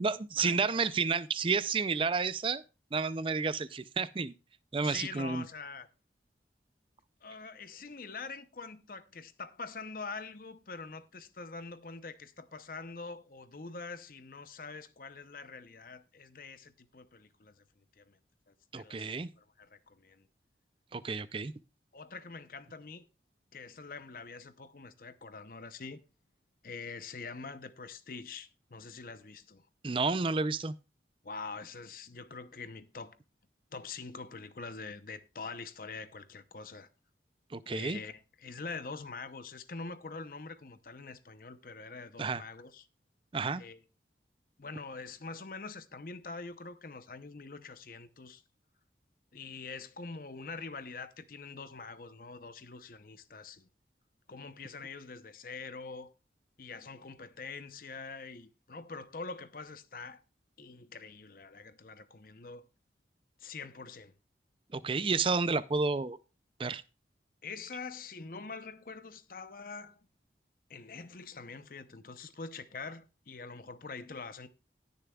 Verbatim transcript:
No, sin darme el final. Si es similar a esa, nada más no me digas el final ni nada más. Sí, así como... no, o sea, uh, es similar en cuanto a que está pasando algo, pero no te estás dando cuenta de qué está pasando o dudas y no sabes cuál es la realidad. Es de ese tipo de películas, definitivamente. Este ok. Me recomiendo. Ok, ok. Otra que me encanta a mí, que esta la, la vi hace poco, me estoy acordando ahora sí, eh, se llama The Prestige. No sé si la has visto. No, no la he visto. Wow, esa es yo creo que mi top top cinco películas de, de toda la historia de cualquier cosa. Ok. Eh, es la de dos magos. Es que no me acuerdo el nombre como tal en español, pero era de dos Ajá. magos. Ajá. Eh, bueno, es más o menos, está ambientada yo creo que en los años mil ochocientos. Y es como una rivalidad que tienen dos magos, ¿no? Dos ilusionistas. Y cómo empiezan ellos desde cero... y ya son competencia, y no, pero todo lo que pasa está increíble, la verdad que te la recomiendo cien por ciento. Ok, ¿y esa dónde la puedo ver? Esa, si no mal recuerdo, estaba en Netflix también, fíjate, entonces puedes checar y a lo mejor por ahí te la hacen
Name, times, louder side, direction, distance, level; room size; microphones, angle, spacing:
voice 1, 0.0-2.6 2.9-4.3 4.7-5.4 18.7-19.3 20.9-21.5 29.8-30.7 37.5-38.0 42.2-42.4 43.3-43.6 64.7-66.2 66.6-66.8, right 4 dB, 30° right, 0.4 m, -31 dB
voice 2, 4.8-5.9 7.2-17.5 18.0-18.2 18.5-20.3 21.9-23.1 23.5-26.0 26.6-29.6 31.2-33.2 33.7-36.9 37.7-42.9 43.6-43.8 44.6-48.4 49.3-53.7 54.3-56.1 56.6-60.2 60.6-62.7 63.4-64.1 67.4-70.0 70.7-74.5, left 4 dB, 50° left, 0.7 m, -44 dB
19.5 x 6.8 x 2.3 m
head